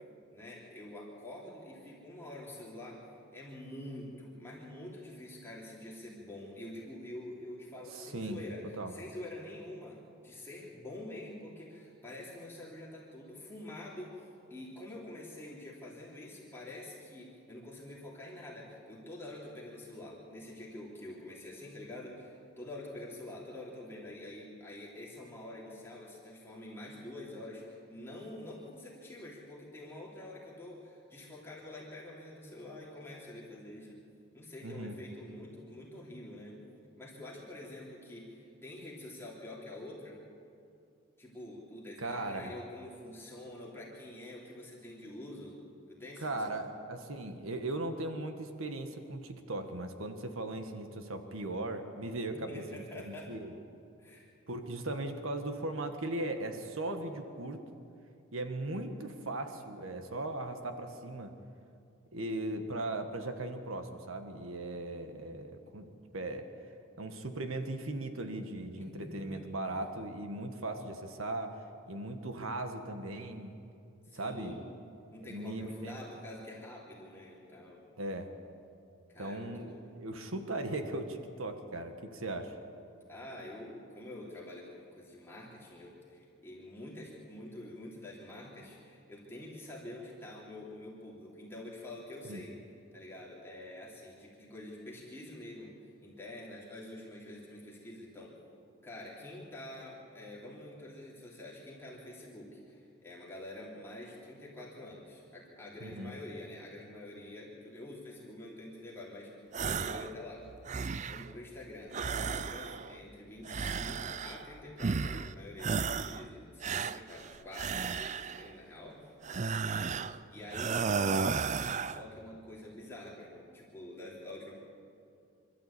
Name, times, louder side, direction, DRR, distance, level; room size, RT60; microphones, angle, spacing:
voice 1, 0.3-34.0 34.3-36.6 37.0-40.2 41.2-45.6 45.9-46.4 52.3-53.3 54.0-54.3 68.8-69.4 74.0-74.8 75.1-77.8 79.1-80.0 83.1-92.5 92.9-98.3 98.8-110.4 111.1-124.6, left 1 dB, 10° left, -5 dB, 3.1 m, -47 dB
voice 2, 7.9-8.4 8.8-8.9 34.6-35.0 42.0-42.5 46.2-53.5 54.5-57.6 58.3-61.3 62.1-65.9 66.1-66.4 67.0-71.6 71.9-73.6 74.1-74.6 75.2-76.0 78.0-78.3 79.2-82.5 92.2-92.4 105.8-106.1, right 2 dB, 80° right, 6 dB, 1.6 m, -38 dB
sound 1, 109.5-110.1 110.5-111.3 111.9-113.0 113.4-114.5 114.8-115.3 115.6-116.2 116.6-118.5 119.2-120.2 120.5-122.0, right 5 dB, 35° right, 0.4 m, -34 dB
26.0 x 13.0 x 8.5 m, 2.5 s
head